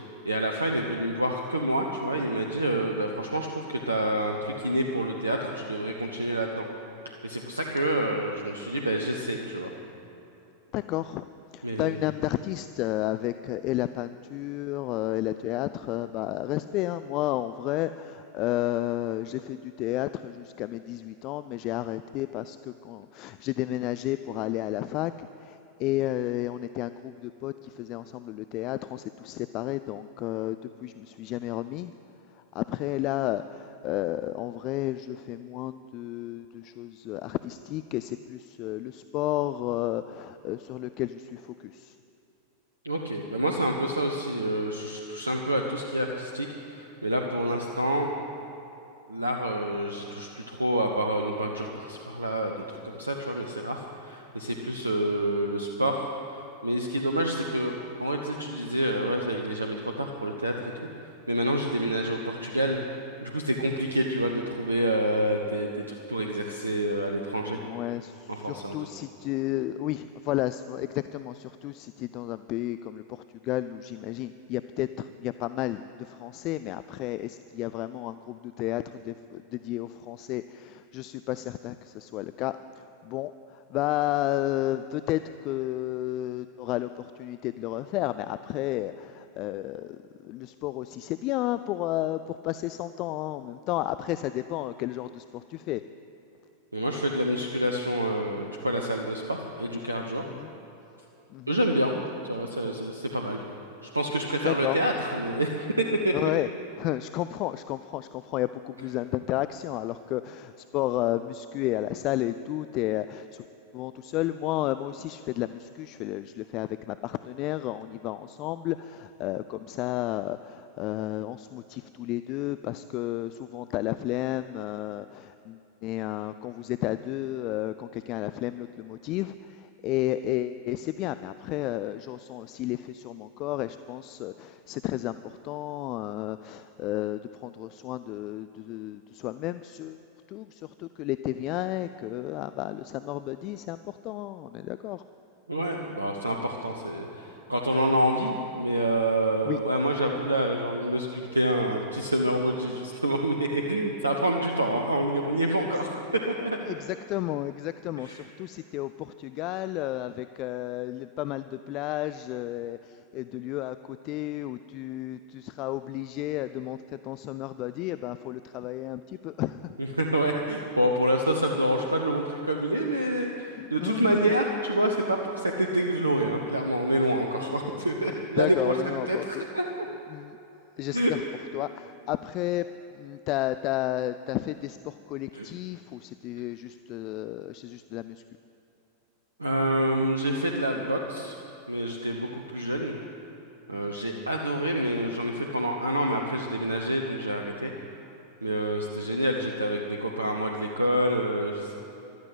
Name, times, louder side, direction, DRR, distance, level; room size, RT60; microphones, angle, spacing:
voice 1, 0.2-6.7 7.2-9.7 11.6-11.9 42.8-48.1 49.1-57.7 58.0-60.7 61.3-62.8 63.2-67.6 68.3-68.8 96.7-100.2 101.5-101.9 102.3-103.4 103.8-106.1 145.5-156.6 158.0-158.2 169.8-178.8 179.1-179.7 180.9-181.1 185.3-185.5 189.4-191.4 191.7-193.0 193.7-197.7 198.4-201.7, right 1 dB, 80° right, 2 dB, 0.9 m, -27 dB
voice 2, 10.7-11.3 11.5-31.9 32.3-42.0 67.6-95.8 100.3-100.5 101.3-101.6 104.4-104.8 106.1-106.5 106.8-113.5 113.7-140.0 140.3-145.0 149.4-149.6 155.6-155.8 156.7-169.8 173.6-174.4 177.4-179.4 180.1-180.4 180.8-181.2 181.5-182.7 182.9-188.2 193.7-193.9, left 15 dB, 40° left, 12 dB, 0.4 m, -32 dB
14.5 x 12.0 x 8.2 m, 2.9 s
figure-of-eight pair, 90°, 0 cm